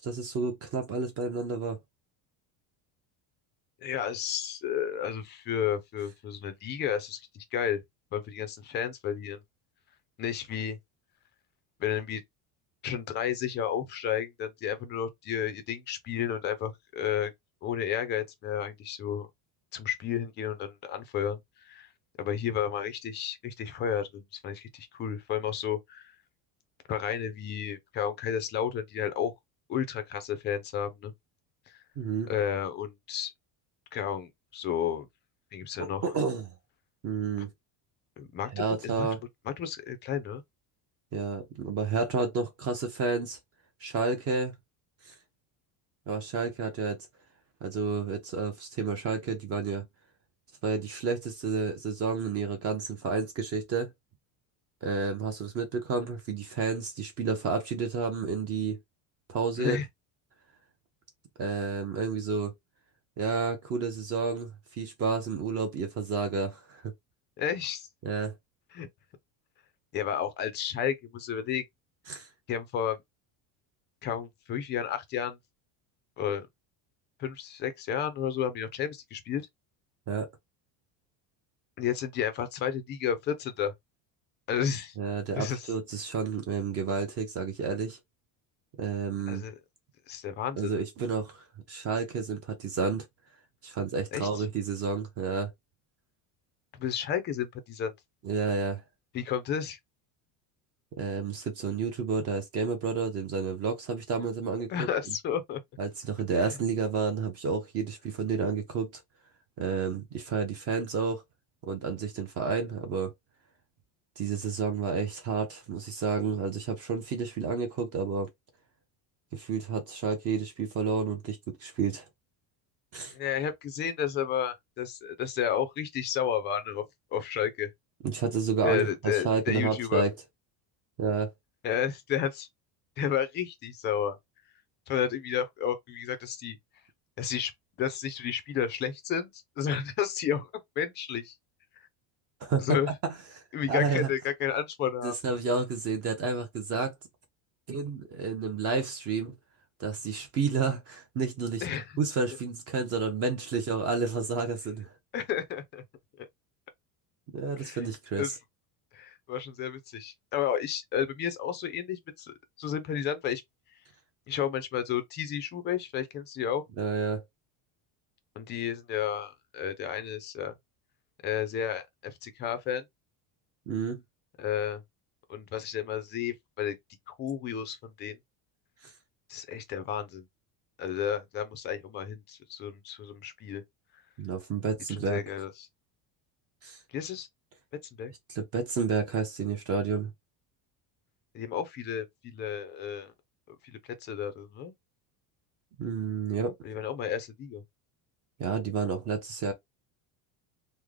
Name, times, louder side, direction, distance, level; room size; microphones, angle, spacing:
voice 1, 0.0-1.8 32.0-32.3 35.8-36.5 37.0-37.5 38.5-39.2 41.1-43.4 43.8-44.5 45.0-45.1 46.1-47.1 47.6-49.9 50.6-53.9 54.8-58.8 59.3-59.8 61.4-62.5 63.2-64.5 64.8-66.9 68.0-68.3 72.1-72.3 80.1-80.3 85.0-88.0 88.8-89.4 90.6-93.1 93.6-95.5 98.2-98.8 101.0-104.9 105.8-108.9 109.6-111.2 111.6-113.1 114.2-118.3 119.3-122.1 122.9-123.1 128.0-130.1 131.0-131.3 142.4-142.8 143.3-143.4 143.7-144.1 145.0-146.9 147.7-149.3 149.8-151.7 152.0-154.9 157.3-158.4 166.8-167.2 173.7-174.0 184.2-185.2 186.6-186.8 188.3-190.1 195.8-196.5 198.4-199.5, right 5 dB, 35° right, 0.7 m, -30 dB
voice 2, 3.8-7.8 8.1-9.4 10.2-10.8 11.8-12.2 12.8-17.3 17.6-19.3 19.7-21.4 21.7-21.9 22.2-26.1 26.9-29.3 29.7-31.1 32.3-33.3 33.9-35.1 35.5-36.0 38.2-39.1 39.5-40.4 59.6-59.9 67.4-67.9 68.7-68.9 69.9-71.6 72.5-73.0 74.0-75.4 76.2-76.5 77.2-79.5 81.8-83.7 84.5-85.0 85.4-85.6 89.3-89.5 90.1-90.7 94.1-94.4 96.8-97.9 99.1-99.8 104.7-105.6 123.1-126.8 127.1-127.7 128.6-130.0 131.6-132.5 133.0-134.2 134.9-136.6 137.2-137.5 137.8-139.3 139.6-140.5 140.8-141.3 142.6-142.9 143.5-145.1 151.6-151.9 155.1-155.8 156.2-156.3 157.6-157.8 158.2-158.3 158.9-163.4 164.3-166.6 168.4-170.5 171.2-172.8 174.4-174.8 175.3-176.8 177.1-178.2 179.3-180.2 180.8-183.6 184.9-185.5 186.9-187.3 188.0-188.1 191.3-193.1 193.6-194.7 196.6-197.6, left 9 dB, 25° left, 0.3 m, -32 dB
3.2 x 2.1 x 3.5 m
cardioid pair, 180°, 44 cm